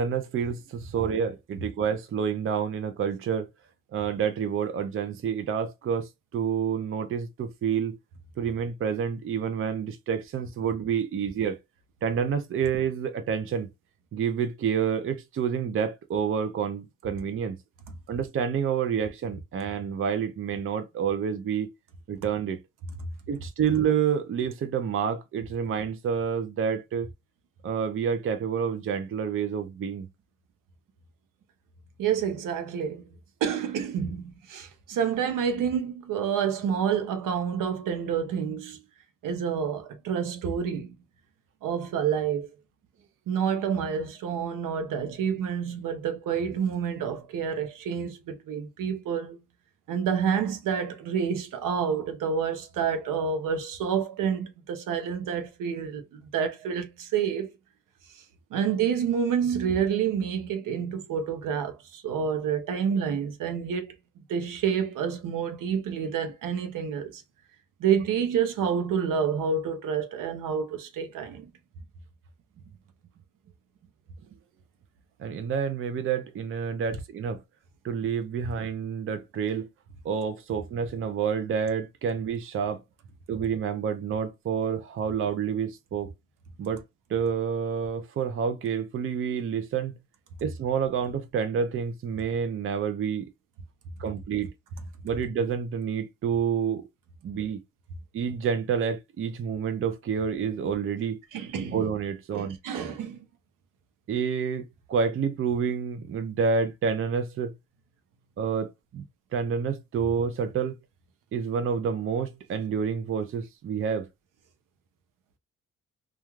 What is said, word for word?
Awareness feels so rare. It requires slowing down in a culture uh, that reward urgency. It asks us to notice, to feel, to remain present even when distractions would be easier. Tenderness is attention, give with care. It's choosing depth over con- convenience, understanding our reaction, and while it may not always be returned it, it still uh, leaves it a mark. It reminds us that uh, we are capable of gentler ways of being. Yes, exactly. Sometimes I think uh, a small account of tender things is a trust story of a life. Not a milestone, not the achievements, but the quiet moment of care exchanged between people, and the hands that reached out, the words that uh, were softened, the silence that feel that felt safe. And these moments rarely make it into photographs or uh, timelines, and yet they shape us more deeply than anything else. They teach us how to love, how to trust, and how to stay kind. And in the end, maybe that in uh, that's enough to leave behind a trail of softness in a world that can be sharp, to be remembered not for how loudly we spoke, but uh, for how carefully we listened. A small account of tender things may never be complete, but it doesn't need to be. Each gentle act, each moment of care is already whole on its own, a quietly proving that tenderness, uh, tenderness, though subtle, is one of the most enduring forces we have.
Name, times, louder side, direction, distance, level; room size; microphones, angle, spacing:
voice 1, 0.0-3.5 3.9-8.0 8.4-11.6 12.0-13.7 14.1-17.6 18.1-21.7 22.1-22.6 23.3-27.1 27.6-30.1 75.2-77.4 77.8-79.7 80.0-82.8 83.3-86.1 86.6-86.8 87.1-90.0 90.4-93.3 94.0-94.5 95.0-96.8 97.2-97.6 98.1-101.2 101.7-102.6 104.1-107.5 108.4-109.0 109.3-110.8 111.3-114.1, right 7 dB, 40° right, 0.5 m, -28 dB
voice 2, 32.0-33.0 33.4-38.8 39.2-40.9 41.6-42.5 43.3-49.4 49.9-57.5 58.1-58.2 58.5-63.9 64.3-67.2 67.8-71.5 101.3-101.8 102.3-103.3, right 7 dB, 75° right, 0.7 m, -28 dB
2.4 x 2.3 x 3.0 m
cardioid pair, 90°, 32 cm